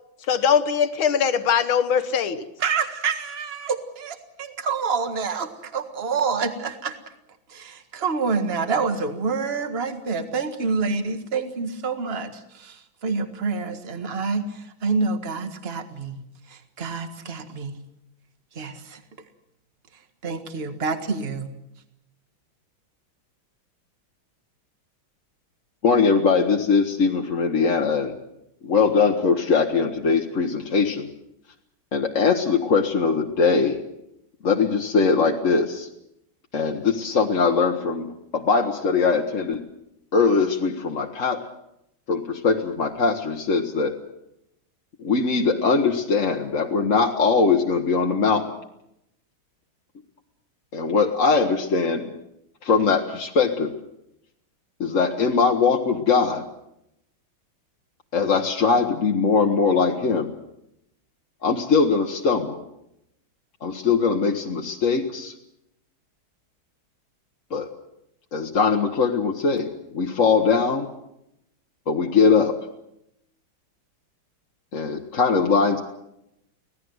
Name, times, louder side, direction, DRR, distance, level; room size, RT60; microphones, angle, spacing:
voice 1, 0.3-2.4, left 7 dB, 75° left, 9 dB, 2.1 m, -21 dB
voice 2, 2.6-7.0 7.5-16.2 16.5-17.8 18.6-19.0 20.2-21.5, right 4 dB, 30° right, 8 dB, 1.8 m, -27 dB
voice 3, 25.8-28.2 28.6-31.1 31.9-33.8 34.4-35.9 36.5-39.6 40.1-41.4 42.1-43.9 45.0-48.5 50.7-52.1 52.6-53.7 54.8-56.4 58.1-60.3 61.4-62.6 63.6-65.3 67.5-67.7 68.3-70.9 71.9-72.6 74.7-75.8, left 5 dB, 40° left, 2 dB, 1.4 m, -21 dB
25.0 x 17.5 x 7.9 m, 0.83 s
omnidirectional pair, 2.3 m